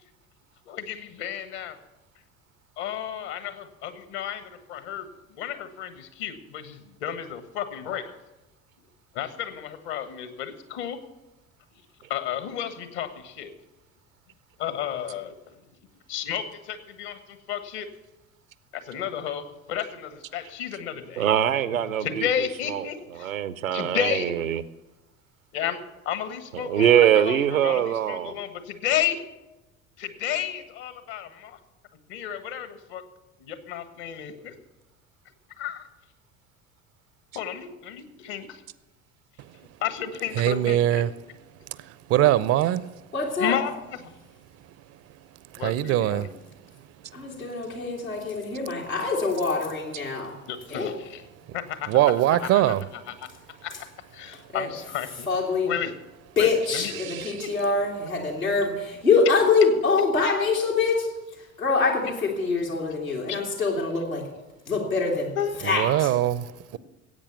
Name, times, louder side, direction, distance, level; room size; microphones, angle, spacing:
voice 1, 0.6-1.8 2.8-5.1 5.4-8.2 9.1-11.0 12.1-13.5 14.6-15.3 16.1-17.9 18.7-21.2 22.0-23.3 23.7-24.3 25.5-29.2 30.0-31.6 32.1-33.0 33.4-34.6 35.6-35.9 37.3-38.6 39.8-41.0 43.4-44.0 45.6-46.3 50.5-51.2 51.5-52.0 52.4-52.6 53.6-53.7 54.1-55.3 55.7-55.9 56.4-57.0 57.4-57.8 63.3-63.4 65.3-65.7, left 9 dB, 55° left, 1.5 m, -32 dB
voice 2, 21.2-22.3 22.7-24.6 26.5-28.4 56.9-57.5, right 10 dB, 80° right, 0.7 m, -23 dB
voice 3, 40.4-41.1 41.8-42.8 45.6-46.3 51.9-52.8 65.7-66.8, right 13 dB, 35° right, 0.5 m, -22 dB
voice 4, 43.1-43.6 47.1-50.4 50.7-50.9 54.5-54.7 55.3-55.7 56.4-61.2 61.6-64.3 64.7-65.4 65.6-66.1, left 4 dB, 85° left, 2.7 m, -24 dB
16.0 x 8.6 x 6.8 m
figure-of-eight pair, 65°, 40 cm